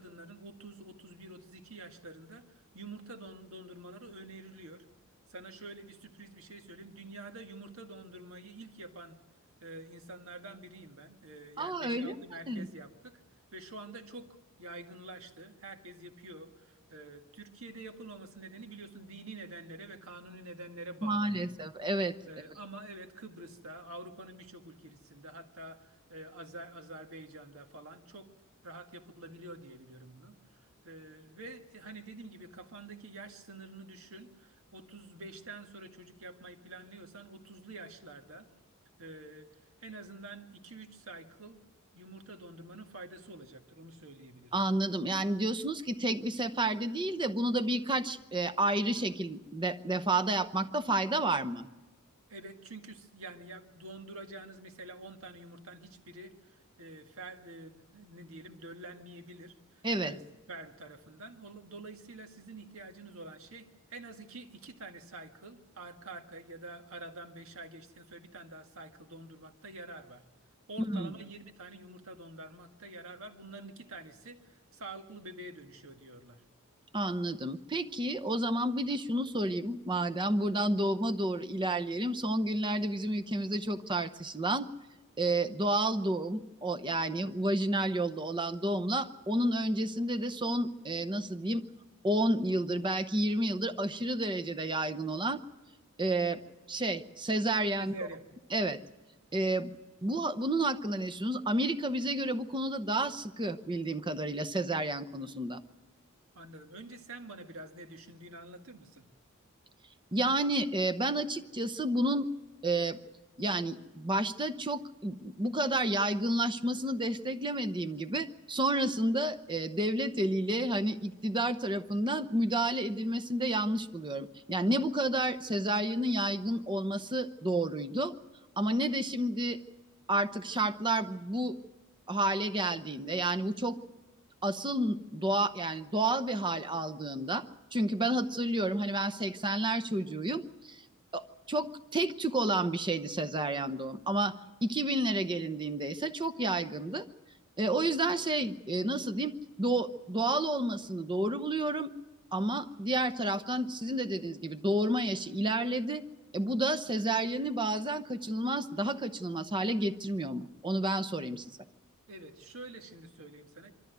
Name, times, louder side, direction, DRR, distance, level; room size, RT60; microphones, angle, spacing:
voice 1, 0.0-2.5 2.7-4.9 5.3-9.2 9.6-13.2 13.5-21.5 22.3-28.3 28.6-38.5 39.0-41.6 41.9-44.5 52.3-60.2 60.5-70.2 70.7-76.4 97.8-98.3 106.3-109.1 162.1-163.7, right 2 dB, 70° right, 5 dB, 1.8 m, -47 dB
voice 2, 11.6-12.1 12.5-12.7 21.0-22.1 44.5-51.7 59.8-60.1 70.9-71.1 76.9-84.7 85.2-91.6 92.0-95.4 96.0-96.4 96.7-97.9 98.5-98.8 99.3-99.7 100.0-105.6 110.1-112.3 112.6-113.0 113.4-128.1 128.6-129.6 130.1-131.5 132.1-133.8 134.4-137.4 137.7-140.8 141.1-144.3 144.6-147.1 147.6-149.3 149.6-151.9 152.3-156.0 156.3-161.4, right 1 dB, 20° right, 9 dB, 0.9 m, -30 dB
24.5 x 13.5 x 9.3 m, 1.2 s
head